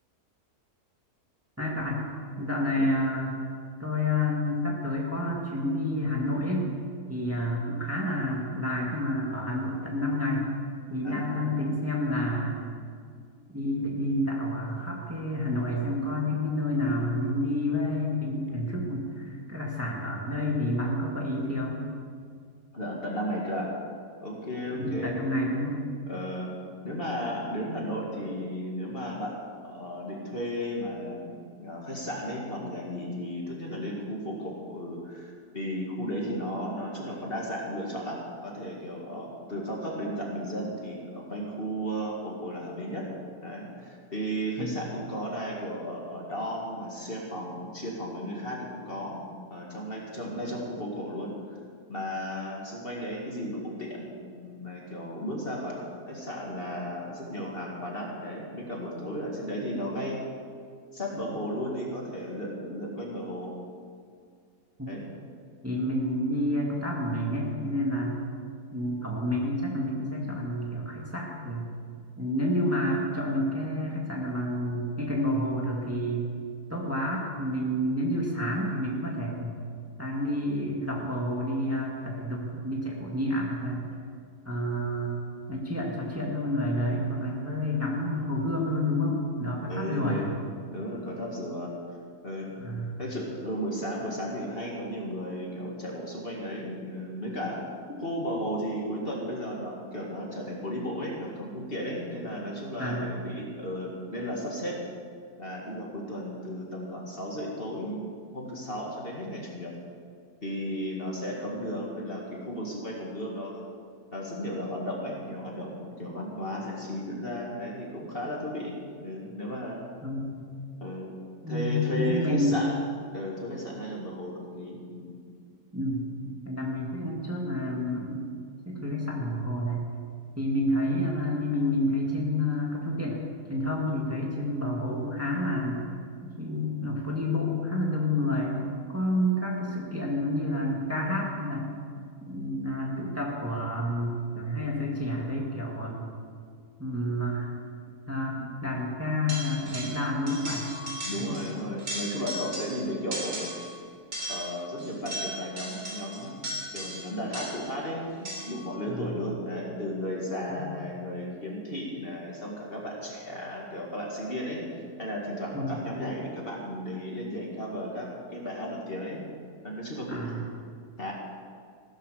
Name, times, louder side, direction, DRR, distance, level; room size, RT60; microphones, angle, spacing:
voice 1, 1.6-2.1 2.4-3.3 3.8-6.7 7.1-10.5 10.9-12.5 13.5-21.8 24.7-25.8 44.6-44.7 65.6-68.2 68.7-71.7 72.2-76.3 76.7-79.6 80.0-83.9 84.5-85.2 85.5-90.3 92.6-92.9 102.8-103.1 120.0-120.4 121.4-122.6 125.7-126.1 126.5-128.2 128.7-129.9 130.4-133.2 133.5-135.8 136.2-138.6 138.9-141.7 142.2-146.1 146.8-147.5 148.1-150.7 151.1-151.4 158.9-159.1 160.5-160.7 165.5-165.8 170.1-170.4, left 1 dB, 10° right, -2 dB, 1.9 m, -29 dB
voice 2, 11.0-11.5 22.7-23.8 24.2-25.3 26.1-26.6 26.8-29.4 29.6-43.1 43.4-49.2 49.5-51.6 51.9-60.2 60.9-63.6 64.9-65.1 89.7-90.4 90.7-91.7 92.2-92.6 93.0-97.7 98.0-104.8 105.4-109.7 110.4-113.6 114.1-119.9 120.8-121.2 121.5-122.8 123.1-125.2 151.1-153.6 154.3-169.3 169.6-170.4 171.0-171.1, equal, 35° left, -2 dB, 2.2 m, -34 dB
sound 1, 149.3-150.0 150.3-151.5 151.8-152.8 153.1-153.7 154.1-157.7 158.3-158.6, right 1 dB, 70° right, 3.9 m, -37 dB
15.5 x 13.0 x 5.0 m, 2.1 s
omnidirectional pair, 1.6 m